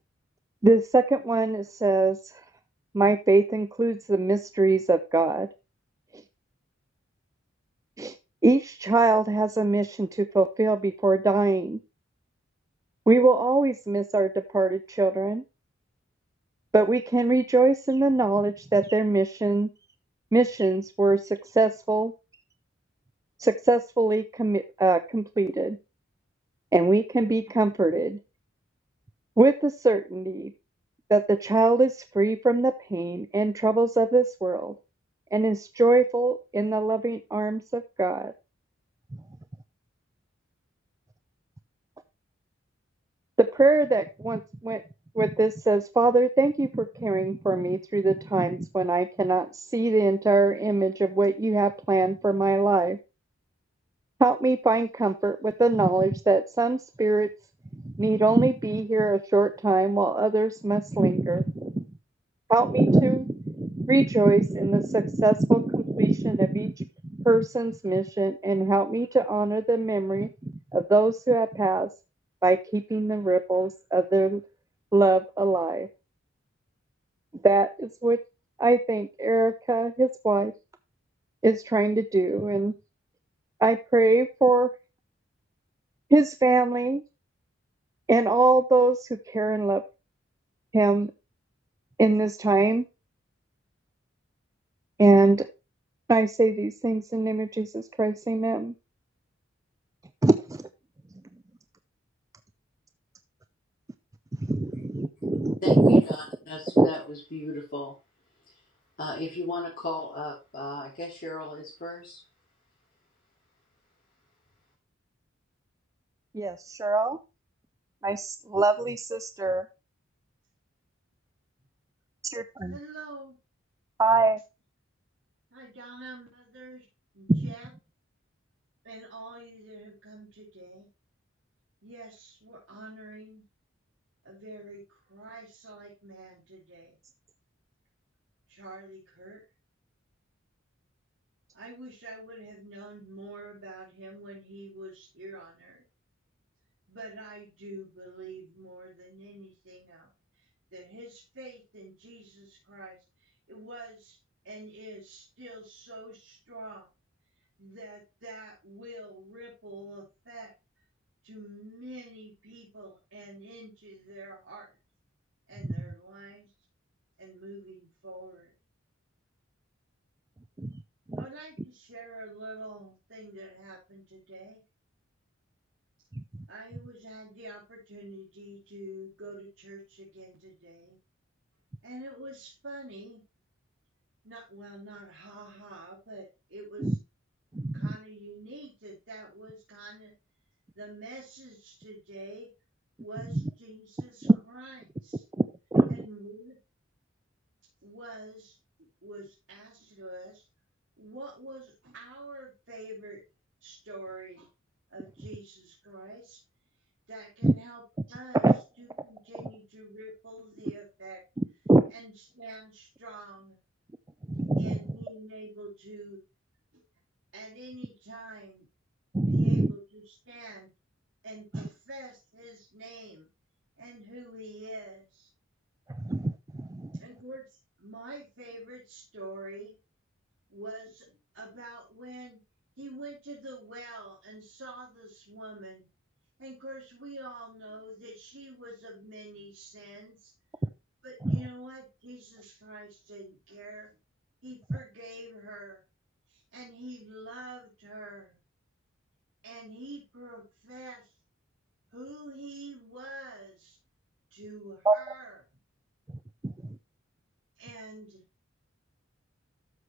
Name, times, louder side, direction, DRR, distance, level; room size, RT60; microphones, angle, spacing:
voice 1, 0.6-2.2 2.9-5.5 8.0-8.1 8.4-11.8 13.1-15.4 16.7-19.7 20.3-22.1 23.4-25.8 26.7-28.2 29.4-30.5 31.1-34.7 35.3-38.3 43.4-44.8 45.2-53.0 54.2-57.3 57.8-61.8 62.5-66.9 67.2-71.9 72.4-74.4 74.9-75.9 77.4-78.2 78.6-80.5 81.4-82.7 83.6-84.7 86.1-87.0 88.1-89.8 90.7-91.1 92.0-92.8 95.0-95.5 96.1-98.7 100.2-100.4 104.5-106.0 106.8-106.9 116.3-117.2 118.0-119.6 122.3-122.7 124.0-124.4 127.3-127.5 170.6-170.7 171.1-171.2 186.8-186.9 187.6-187.7 194.2-194.4 195.7-196.0 207.4-207.5 208.4-208.5 211.7-211.8 214.3-214.7 219.1-219.7 226.0-226.3 226.7-226.9 241.3-241.4 254.9-255.0 256.4-256.5, right 2 dB, 15° right, 10 dB, 0.4 m, -23 dB
voice 2, 105.6-106.1 106.5-107.9 109.0-112.2, left 2 dB, 45° left, -4 dB, 3.1 m, -35 dB
voice 3, 122.7-123.4 125.5-126.9 127.1-127.7 128.8-130.9 131.8-133.4 134.2-137.0 138.5-139.4 141.5-145.8 146.9-150.1 150.4-154.2 154.4-156.9 157.6-160.5 161.2-164.7 165.5-166.5 167.2-168.5 171.2-174.6 176.5-181.0 181.8-183.2 184.2-187.0 187.7-190.1 190.8-192.5 193.0-195.2 195.9-196.6 197.8-200.5 201.0-203.2 203.6-204.5 204.9-206.4 207.1-208.5 208.8-211.2 211.9-213.6 214.6-216.2 217.3-218.7 219.2-220.7 221.2-223.3 223.8-225.3 227.0-229.7 230.5-232.4 232.8-235.9 236.4-240.3 241.0-243.9 244.4-245.8 246.3-248.4 249.4-251.1 251.9-253.8 254.3-255.4 257.6-258.2, right 1 dB, 75° right, -7 dB, 3.4 m, -46 dB
13.0 x 6.1 x 3.2 m, 0.28 s
head